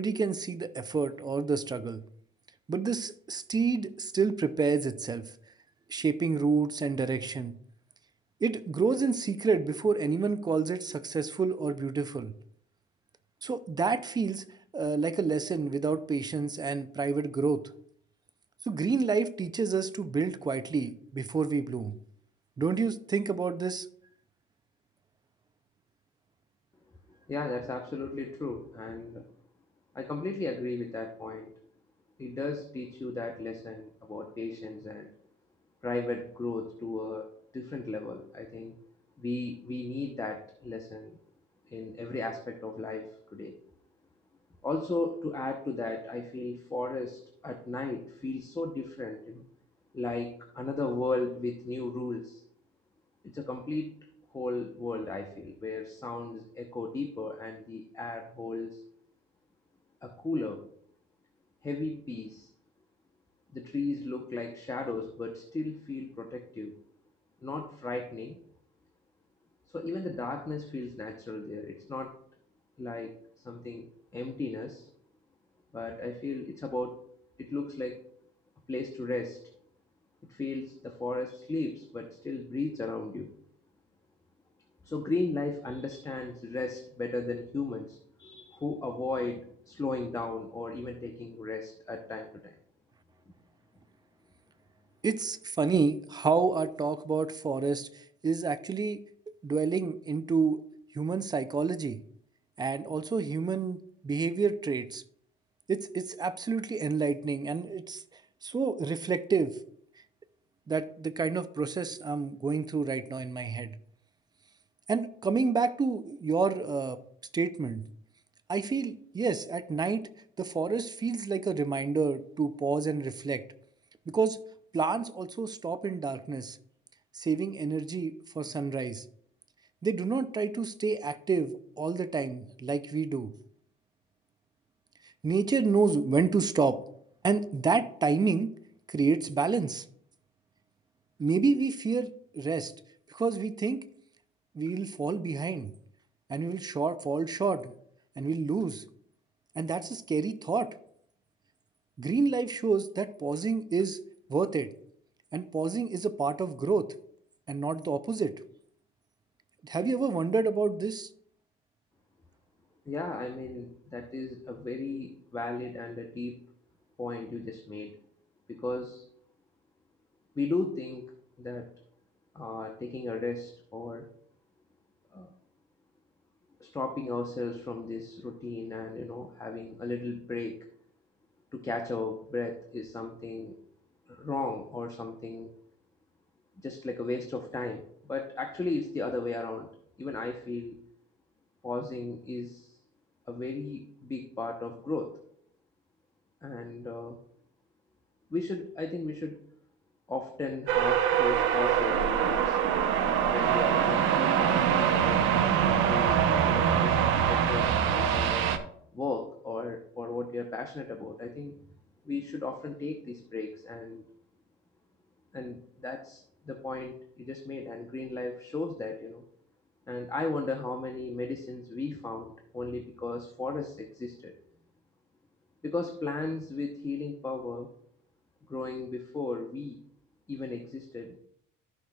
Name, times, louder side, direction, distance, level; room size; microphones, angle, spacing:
voice 1, 0.0-2.0 2.7-5.3 5.9-7.5 8.4-12.3 13.4-14.4 14.7-17.6 18.7-22.0 22.6-23.9 95.0-99.0 99.4-100.6 100.9-102.0 102.6-103.8 104.0-105.0 105.7-108.0 108.4-109.5 110.7-113.7 114.9-117.0 117.3-117.8 118.5-120.0 120.4-123.4 124.1-124.4 124.7-126.6 127.1-129.0 129.8-133.3 135.0-136.8 137.2-138.5 138.9-139.8 141.2-142.7 143.1-143.9 144.5-145.7 146.3-147.7 148.2-148.8 149.6-150.7 152.0-154.0 154.3-154.7 155.3-156.9 157.5-158.3 159.6-161.1, right 5 dB, 20° right, 0.4 m, -29 dB
voice 2, 27.3-29.3 29.9-31.5 32.2-35.1 35.8-37.3 37.5-38.8 39.2-41.2 41.7-43.6 44.6-49.4 49.9-52.4 53.2-53.9 54.3-58.8 60.0-60.6 61.6-62.5 63.5-66.7 67.4-68.4 69.7-72.1 72.8-73.2 73.4-74.9 75.7-77.0 77.4-78.0 78.7-79.4 80.2-83.3 84.8-92.6 162.9-166.4 167.0-168.0 168.5-169.1 170.4-171.1 171.4-171.7 172.3-174.1 175.1-175.3 176.6-180.7 181.5-183.6 184.1-185.5 186.6-189.7 190.0-190.8 191.6-192.8 193.3-195.2 196.4-197.2 198.3-199.4 200.1-202.6 203.2-208.5 208.9-211.6 212.0-214.0 215.3-219.2 219.9-224.3 225.6-227.7 228.5-229.8 230.3-231.2, left 3 dB, 15° left, 0.8 m, -36 dB
sound 1, 200.7-208.6, right 9 dB, 75° right, 1.0 m, -24 dB
14.0 x 6.2 x 2.3 m
cardioid pair, 135°, 21 cm